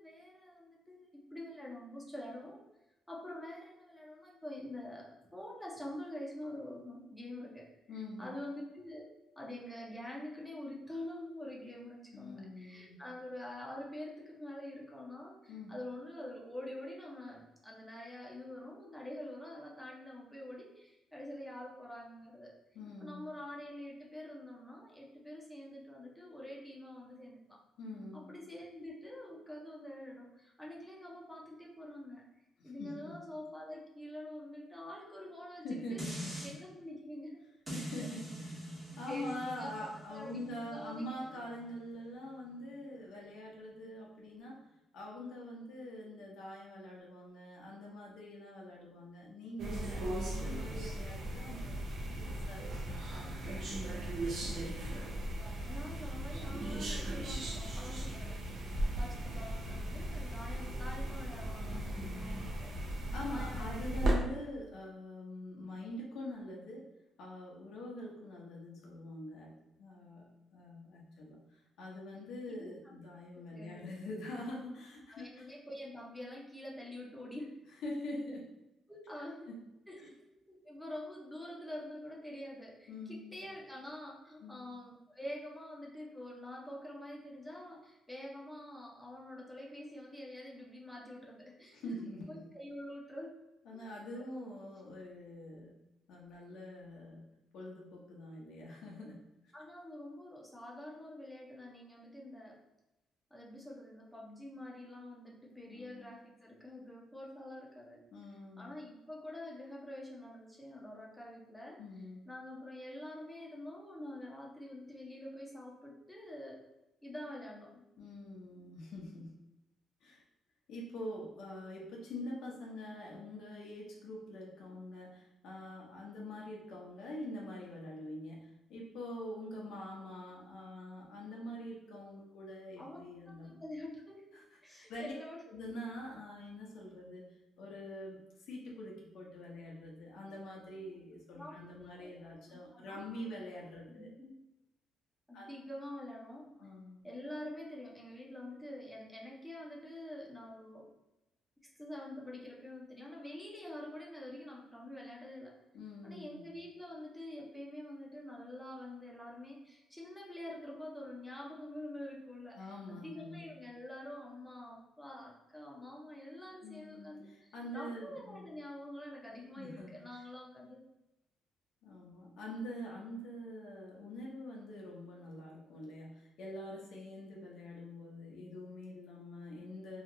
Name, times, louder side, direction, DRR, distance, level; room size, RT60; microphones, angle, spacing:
voice 1, 0.0-2.6 3.1-22.6 23.0-27.6 28.1-32.2 32.6-36.1 36.4-37.4 39.1-39.7 40.1-41.4 55.0-58.4 58.8-62.7 63.3-64.1 72.5-72.7 73.4-73.9 75.1-77.6 78.9-79.5 79.9-93.4 93.7-93.9 94.1-94.3 99.5-102.6 103.3-108.0 108.6-111.8 112.3-116.6 117.0-117.8 132.8-134.3 134.6-135.4 135.8-135.9 141.3-142.1 142.5-143.3 143.9-144.3 145.3-146.6 147.0-150.9 151.8-155.6 156.0-167.3 167.7-170.8, left 1 dB, 5° left, -3 dB, 0.7 m, -47 dB
voice 2, 7.9-8.3 12.1-13.0 15.5-15.7 22.7-23.2 27.8-28.3 32.6-33.2 35.6-36.4 37.7-44.7 44.9-51.7 52.2-53.8 54.3-54.8 61.7-62.4 63.1-66.9 67.2-69.5 69.8-75.5 77.8-78.5 79.5-79.6 80.0-80.1 82.9-83.5 84.4-84.7 91.7-92.4 93.6-95.8 96.1-97.3 97.5-99.2 105.5-106.0 108.1-108.7 111.8-112.2 118.0-119.3 120.0-120.2 120.7-133.6 134.3-134.4 134.7-135.1 135.5-137.2 137.6-144.1 145.3-145.5 146.6-147.0 155.7-156.5 162.6-163.5 166.6-168.5 169.6-170.0 171.8-180.0, left 1 dB, 80° left, -2 dB, 0.7 m, -45 dB
sound 1, 36.0-36.5 37.7-42.8 43.3-43.4, right 1 dB, 20° right, 0.9 m, -45 dB
sound 2, 49.6-64.2, right 1 dB, 65° right, 0.6 m, -37 dB
2.8 x 2.4 x 2.6 m, 0.94 s
cardioid pair, 90°, 0 cm